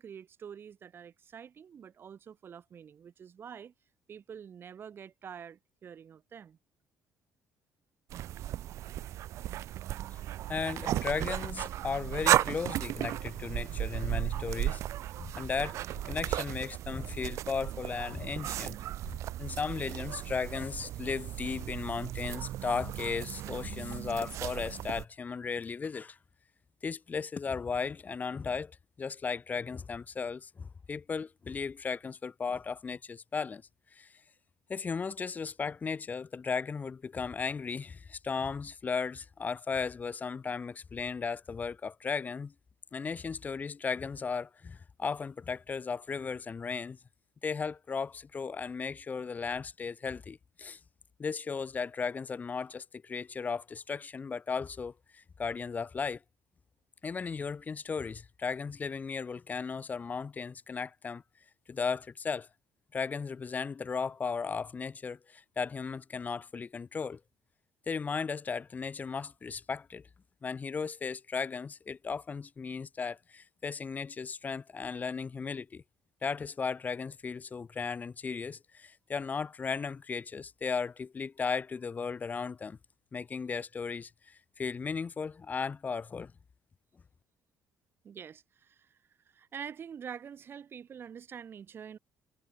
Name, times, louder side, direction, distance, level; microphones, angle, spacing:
voice 1, 0.0-3.7 4.1-6.6 88.0-89.0 89.3-92.0, right 7 dB, 45° right, 2.5 m, -46 dB
sound 1, 8.1-25.0, right 13 dB, 65° right, 0.9 m, -35 dB
voice 2, 10.5-14.8 15.2-18.8 19.0-26.2 26.8-33.6 33.9-34.1 34.7-42.5 42.9-47.0 47.4-50.8 51.2-56.2 57.0-61.2 61.7-62.5 62.9-67.2 67.9-70.1 70.4-75.8 76.2-82.8 83.1-86.3, left 5 dB, 30° left, 1.3 m, -36 dB
cardioid pair, 95°, 5 cm